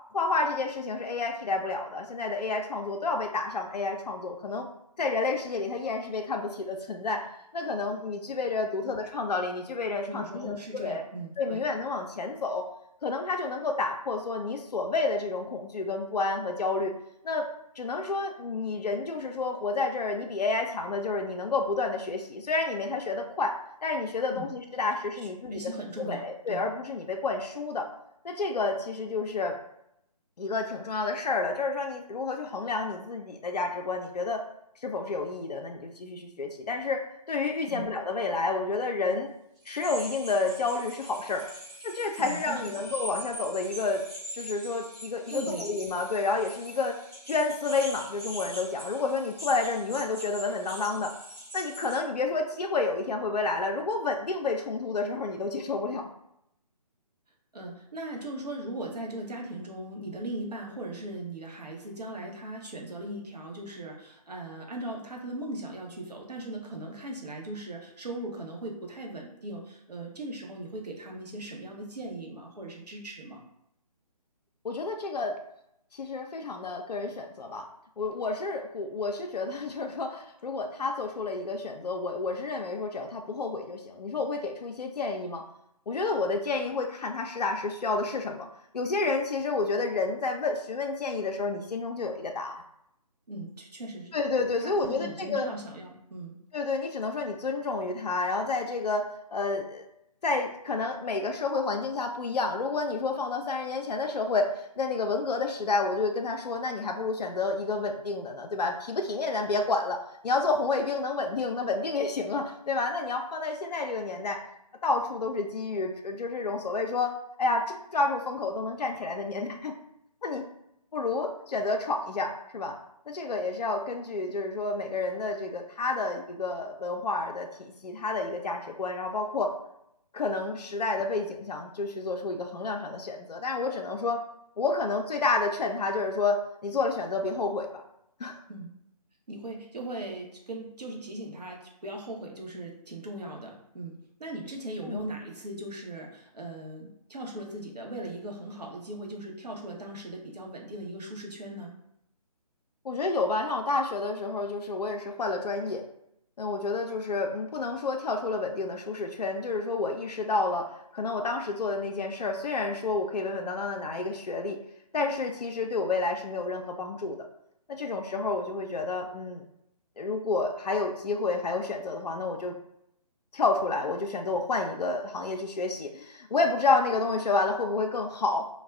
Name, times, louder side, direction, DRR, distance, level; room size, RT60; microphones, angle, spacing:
voice 1, 0.1-4.7 5.0-7.3 7.5-11.0 11.4-12.7 13.0-16.9 17.2-17.5 17.8-27.9 28.2-29.6 30.4-34.4 34.8-39.3 39.7-41.4 41.8-44.0 44.3-47.0 47.3-51.1 51.5-56.1 74.6-75.3 75.9-77.7 78.0-85.4 85.9-88.5 88.7-92.6 94.1-95.5 96.5-99.9 100.2-114.4 114.8-117.1 117.4-119.7 120.2-120.4 120.9-122.8 123.1-129.5 130.1-134.2 134.6-137.8 138.2-138.4 144.9-145.0 152.8-155.8 156.4-164.6 164.9-167.2 167.7-169.5 170.0-172.6 173.3-178.5, left 3 dB, 80° left, 3 dB, 0.4 m, -30 dB
voice 2, 10.1-11.6 24.3-24.5 25.5-26.6 37.7-37.9 42.2-42.7 45.3-45.6 57.5-73.4 93.3-94.2 94.6-96.4 138.5-138.7 139.3-151.7, right 1 dB, 80° right, 0 dB, 0.8 m, -39 dB
sound 1, 39.6-52.0, equal, 10° right, 0.5 m, -42 dB
2.3 x 2.1 x 3.3 m, 0.78 s
figure-of-eight pair, 145°, 20 cm